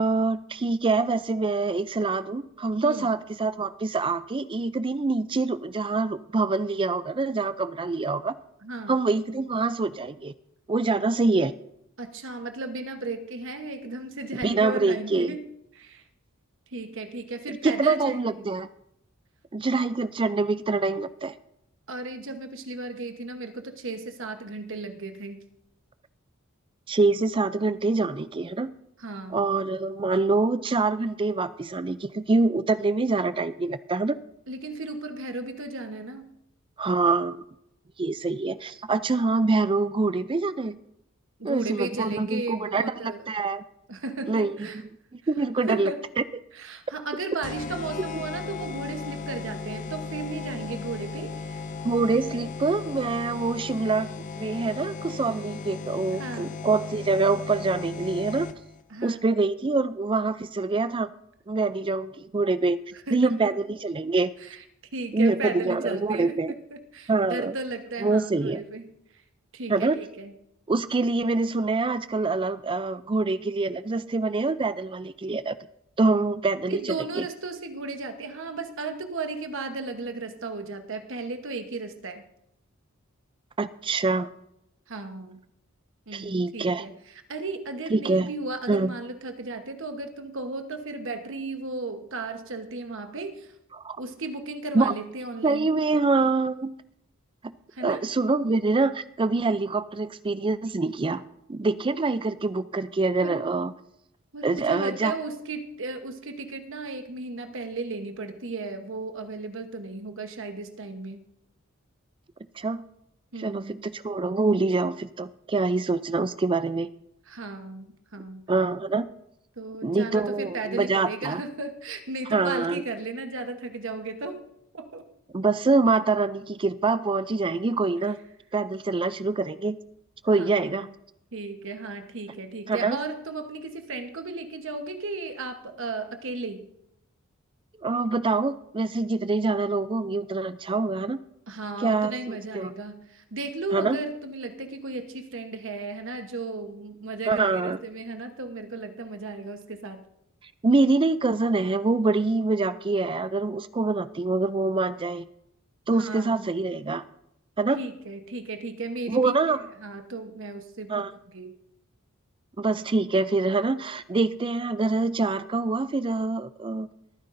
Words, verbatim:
अ, ठीक है, वैसे मैं एक सलाह दूँ, हम ना हुँ। साथ के साथ वापस आके एक दिन नीचे रु जहाँ रु भवन लिया होगा ना, जहाँ कमरा लिया होगा, हाँ। हम एक दिन वहाँ सो जाएँगे, वो ज़्यादा सही है। अच्छा, मतलब बिना ब्रेक के हैं या एकदम से जाएँगे बिना और ब्रेक के। आएँगे? ठीक है, ठीक है, फिर कितना पैदल टाइम जाएँगे? लगता है? चढ़ाई कर चढ़ने में कितना टाइम लगता है? अरे, जब मैं पिछली बार गई थी ना, मेरे को तो छह से सात घंटे लग गए थे। छह से सात घंटे जाने के, है ना? हाँ। और मान लो चार घंटे वापस आने की, क्योंकि उतरने में ज़्यादा टाइम नहीं लगता, है ना? लेकिन फिर ऊपर भैरव भी तो जाना है ना? हाँ, ये सही है। अच्छा हाँ, भैरो घोड़े पे जाना है? घोड़े ऐसे पे ही मत बोलना, चलेंगे मेरे को बड़ा बहुत डर लगता है। नहीं, मेरे को डर लगता है। हाँ, अगर बारिश का मौसम हुआ ना तो वो घोड़े स्लिप कर जाते हैं, तो फिर नहीं जाएँगे घोड़े पे। घोड़े स्लिप मैं वो शिमला में है ना, कसौली के वो क हाँ। कौन सी जगह ऊपर जाने के लिए है ना, उस हाँ। पे गई थी और वहाँ फिसल गया था। मैं नहीं जाऊँगी घोड़े पे, नहीं हम पैदल ही चलेंगे। ठीक है, मेरे को नहीं पैदल ही जाना चलते घोड़े पे। हैं। डर हाँ, तो लगता है वो हाँ, सही है। घोड़े पे। है ठीक है, ना? ठीक है। उसके लिए मैंने सुना है आजकल अलग अ, घोड़े के लिए अलग रास्ते बने हैं और पैदल वाले के लिए अलग। तो हम पैदल कि ही दोनों चलेंगे। रास्तों से घोड़े जाते हैं। हाँ, बस अर्धकुँवारी के बाद अलग-अलग रास्ता हो जाता है, पहले तो एक ही रास्ता है। अच्छा, हाँ। हुँ, ठीक है, ठीक है। अरे, अगर ठीक है। नहीं भी हुआ, अगर मान लो थक जाते, तो अगर तुम कहो तो फिर बैटरी वो कार्स चलती हैं वहाँ पे, उसकी बुकिंग करवा वाह! लेते हैं ऑनलाइन, सही में हाँ। है ना? अ, सुनो मैंने ना कभी हेलीकॉप्टर एक्सपीरियंस नहीं किया। देखिए ट्राई करके बुक करके अगर पर अ, मुझे अ, लगता जा है उसकी अ, उसकी टिकट ना एक महीना पहले लेनी पड़ती है, वो अवेलेबल तो नहीं होगा शायद इस टाइम में। अच्छा, चलो फिर हम्म। तो छोड़ो, भूल ही जाओ फिर तो, क्या ही सोचना उसके बारे में। हाँ, हाँ। हाँ, है ना? तो नहीं तो जाना तो फिर पैदल ही मज़ा पड़ेगा। आता। नहीं तो हाँ, पालकी कर लेना, ज्यादा थक जाओगे तो। बस माता रानी की कृपा पहुंच ही जाएंगे कोई ना, पैदल चलना शुरू करेंगे, हो ही हाँ, जाएगा। ठीक है, हाँ, ठीक है, ठीक है है। ना? और तुम अपनी किसी फ्रेंड को भी लेके जाओगे कि आप अ, अकेले ही? अ, बताओ, वैसे जितने ज्यादा लोग होंगे उतना अच्छा होगा, है ना? हाँ, क्या उतना ही मजा सोचते हो? आएगा। देख लो, है ना? अगर तुम्हें लगता है कि कोई अच्छी फ्रेंड है है ना, जो मजा करेगी रास्ते हाँ, में, है ना, तो मेरे को लगता है मजा आएगा उसके साथ। मेरी ना एक कजन है, वो बड़ी मजाकी है, अगर उसको बनाती हूँ, अगर वो मान जाए तो उसके साथ हाँ, सही रहेगा। है ना? ठीक है, ठीक है, ठीक है, मेरी वो भी ना, है, हाँ, तो मैं उससे हाँ, पूछूंगी। बस ठीक है फिर, है ना? देखते हैं, अगर चार का हुआ फिर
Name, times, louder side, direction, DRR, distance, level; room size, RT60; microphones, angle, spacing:
voice 1, 0.0-8.3 8.9-10.3 10.7-11.5 14.4-15.3 17.5-18.7 19.5-21.3 26.9-28.7 29.3-34.2 36.8-37.4 38.0-40.8 41.4-43.6 44.3-44.8 45.3-45.9 46.2-46.3 51.8-54.1 54.4-58.5 59.0-61.1 61.5-62.8 63.1-64.3 65.1-66.5 67.1-67.5 68.0-68.6 69.7-70.0 70.7-75.6 76.0-76.8 77.2-77.3 83.6-84.3 86.1-86.9 87.9-88.3 88.7-88.9 93.8-94.0 94.7-94.9 95.4-96.7 97.4-97.5 97.8-101.2 101.5-103.7 104.4-105.1 112.6-112.8 113.4-116.9 118.5-119.1 119.8-121.4 122.3-122.8 125.3-128.2 128.5-129.8 130.2-130.9 132.7-133.0 137.8-141.2 141.8-142.7 143.7-144.0 147.3-147.8 150.6-155.3 155.9-157.0 157.6-157.8 159.1-159.6 160.9-161.1 162.6-166.9, right 3 dB, 25° right, 15 dB, 0.4 m, -25 dB
voice 2, 8.6-9.0 12.0-15.4 15.8-16.0 16.7-18.5 21.9-25.4 29.0-29.5 34.5-36.2 41.4-43.3 43.9-44.8 45.7-46.0 46.5-51.7 52.1-52.3 56.2-56.6 58.9-59.3 62.9-63.5 64.4-64.6 64.9-68.9 69.5-70.3 76.7-82.2 84.9-85.4 86.1-86.9 87.3-93.5 94.0-95.7 97.7-98.0 103.2-103.4 104.3-111.2 113.3-113.8 117.3-118.5 119.6-124.4 124.7-125.0 130.4-130.9 131.3-136.7 141.5-150.0 156.0-156.5 157.8-159.5 159.8-161.1 161.3-161.5, right 3 dB, 65° right, 7 dB, 1.1 m, -35 dB
sound 1, 47.4-58.8, left 4 dB, 35° left, 0.5 m, -36 dB
26.0 x 9.6 x 2.6 m, 0.80 s
head